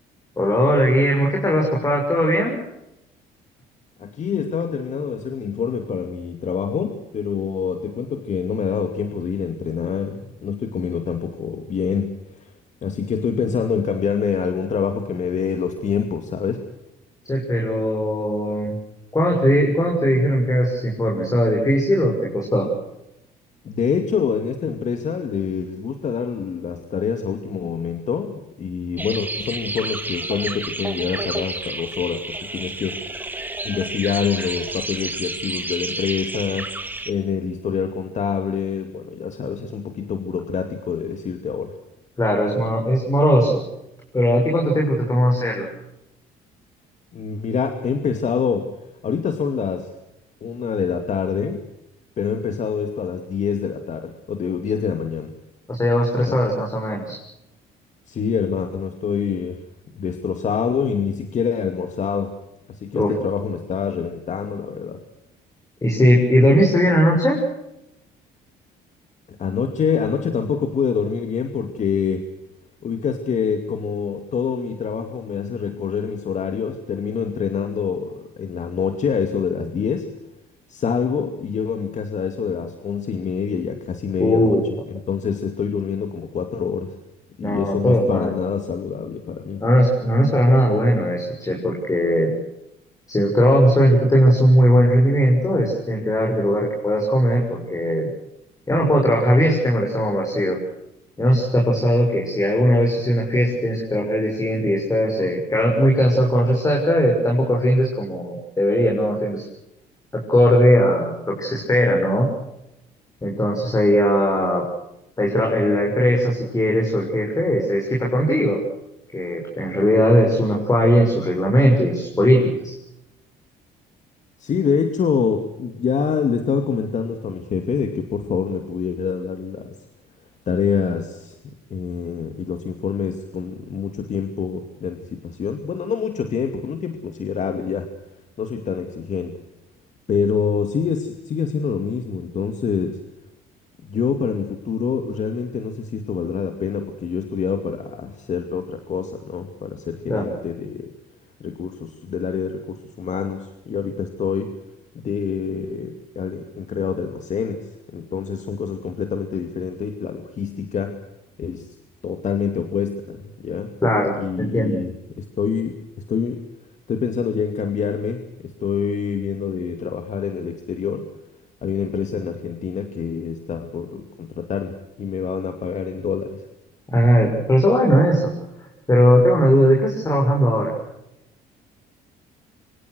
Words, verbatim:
Hola, Guillermo, ¿qué tal vas, papá? ¿Todo bien? Aquí estaba terminando de hacer un informe para mi trabajo, pero te cuento que no me ha dado tiempo de ir a entrenar, no estoy comiendo tampoco bien, así que estoy pensando en cambiarme a algún trabajo que me dé los tiempos, ¿sabes? Sí, pero ¿cuándo te, di- ¿cuándo te dijeron que hagas ese informe? ¿Estaba difícil o te costó? De hecho, en esta empresa les gusta dar las tareas a último momento y bueno, son informes que usualmente te pueden llegar a tardar hasta dos horas porque tienes que investigar en los papeles y archivos de la empresa, en el historial contable, bueno, ya sabes, es un poquito burocrático de decirte ahora. Claro, es, mo- es moroso. Pero ¿a ti cuánto tiempo te tomó hacerlo? Mira, he empezado, ahorita son las una de la tarde, pero he empezado esto a las diez de la tarde, o digo, diez de la mañana. O sea, llevas tres horas más o menos. Sí, hermano, no estoy destrozado y ni siquiera he almorzado, así que este Uf. trabajo me está reventando, la verdad. ¿Y si, y dormiste bien anoche? Anoche, anoche tampoco pude dormir bien porque ubicas que como todo mi trabajo me hace recorrer mis horarios, termino entrenando en la noche a eso de las diez, salgo y llego a mi casa a eso de las once y media y a casi medianoche. Uh, Entonces estoy durmiendo como cuatro horas y eso no, no es todo para mal. nada saludable para mí. No, no es, no es para nada bueno eso, che, porque si el trabajo no es que tú tengas un muy buen rendimiento, eso tiene que darte lugar que puedas comer, porque yo no puedo trabajar bien si tengo el estómago vacío. ¿No nos ha pasado que si alguna vez haces una fiesta, tienes que trabajar el día siguiente y estás eh, ca- muy cansado con resaca, eh, tampoco rindes como debería, ¿no? Rindes acorde a lo que se espera, ¿no? Entonces ahí ya el tra- la empresa, si quieres, o el jefe, se desquita contigo, que en realidad es una falla en su reglamento y en sus políticas. Sí, de hecho, ya le estaba comentando esto a mi jefe de que por favor me pudiera dar las tareas eh, y los informes con mucho tiempo de anticipación. Bueno, no mucho tiempo, con un tiempo considerable ya. No soy tan exigente. Pero sigue, sigue haciendo lo mismo. Entonces, yo para mi futuro realmente no sé si esto valdrá la pena porque yo he estudiado para hacer otra cosa, ¿no? Para ser gerente Claro. de recursos, del área de recursos humanos y ahorita estoy de encargado de almacenes. Entonces son cosas completamente diferentes y la logística es totalmente opuesta, ¿ya? Claro, te entiendo. Y estoy, estoy, estoy pensando ya en cambiarme, estoy viendo de trabajar en el exterior. Hay una empresa en Argentina que está por contratarme y me van a pagar en dólares. Ah, pero está bueno eso. Pero tengo una duda, ¿de qué estás trabajando ahora?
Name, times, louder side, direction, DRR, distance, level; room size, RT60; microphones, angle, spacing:
voice 1, 0.4-2.5 17.2-18.8 19.1-22.7 42.2-43.6 44.1-45.7 55.7-57.2 62.9-63.1 65.8-67.4 84.2-84.6 87.4-88.3 89.6-92.3 93.1-98.1 98.7-100.6 101.2-109.5 110.1-112.3 113.2-114.7 115.2-118.6 119.1-122.7 150.1-150.2 163.8-164.1 164.4-164.7 176.9-178.3 178.9-180.7, equal, 20° left, 0 dB, 6.6 m, -19 dB
voice 2, 4.0-12.5 12.8-16.6 23.6-33.3 33.6-36.7 37.1-41.8 47.1-48.7 49.0-49.9 50.4-51.6 52.2-55.3 56.2-56.4 58.1-59.6 59.9-62.4 62.7-65.0 69.4-72.3 72.8-80.1 80.7-86.9 87.4-89.6 124.4-129.7 130.5-137.9 138.4-139.4 140.1-143.0 143.9-150.9 151.4-154.5 154.9-161.0 161.4-161.8 162.0-163.8 164.2-165.8 166.1-166.4 166.9-171.1 171.6-176.4, left 6 dB, 45° left, 7 dB, 2.6 m, -26 dB
sound 1, 29.0-37.1, right 2 dB, 10° right, 2.4 m, -30 dB
25.5 x 25.5 x 6.4 m, 0.87 s
cardioid pair, 110°, 17 cm